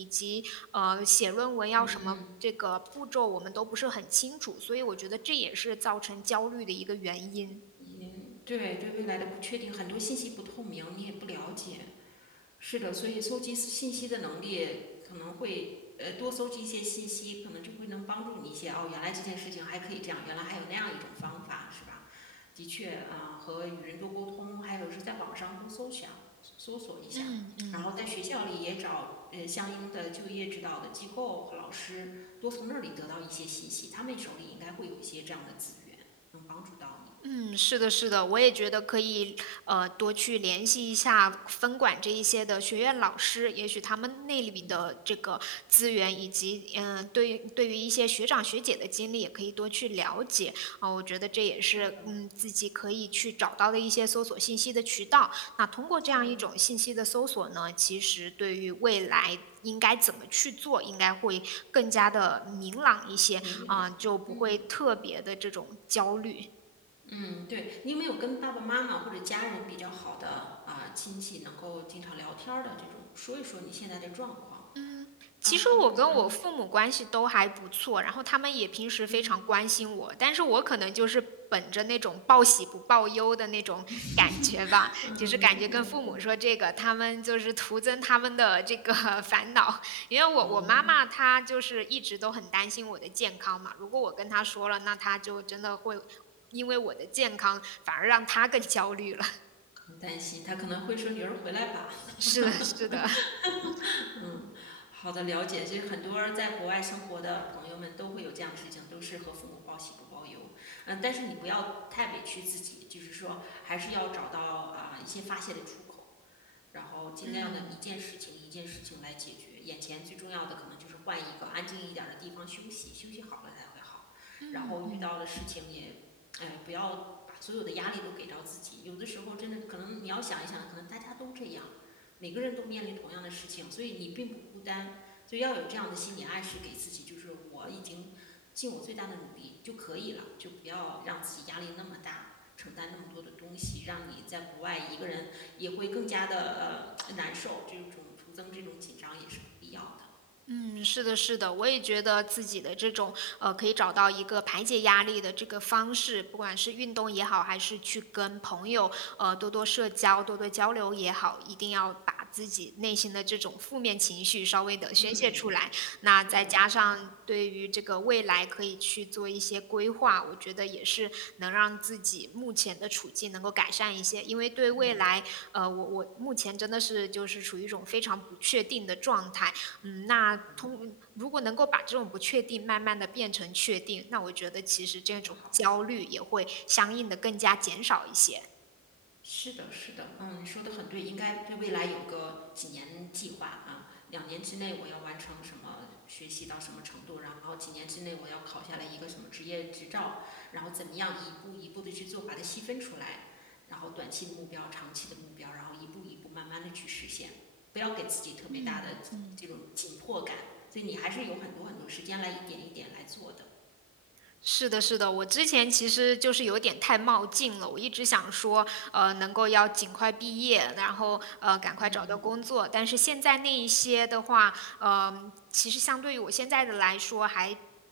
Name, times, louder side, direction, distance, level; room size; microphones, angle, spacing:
voice 1, 0.0-7.6 27.1-27.9 37.2-66.5 74.8-75.1 75.4-81.2 81.5-96.2 96.5-99.4 102.2-103.2 117.2-117.7 124.4-125.1 150.5-188.5 208.5-209.4 214.4-227.6, right 9 dB, 85° right, 0.4 m, -29 dB
voice 2, 1.8-2.2 4.7-5.0 7.5-15.6 16.0-26.2 26.6-27.3 27.7-35.9 36.3-37.1 44.6-44.8 51.7-52.1 56.1-56.4 63.4-63.8 64.3-64.6 67.0-75.0 75.4-76.3 79.1-79.4 83.9-86.2 90.4-90.9 99.9-102.6 102.9-111.6 111.9-116.0 116.4-126.0 126.3-127.0 127.3-150.1 165.0-165.4 166.4-166.6 174.8-175.0 185.2-185.5 189.2-207.3 207.7-210.5 210.7-213.3 221.8-222.2, left 2 dB, 45° left, 1.5 m, -39 dB
9.3 x 7.7 x 7.9 m
head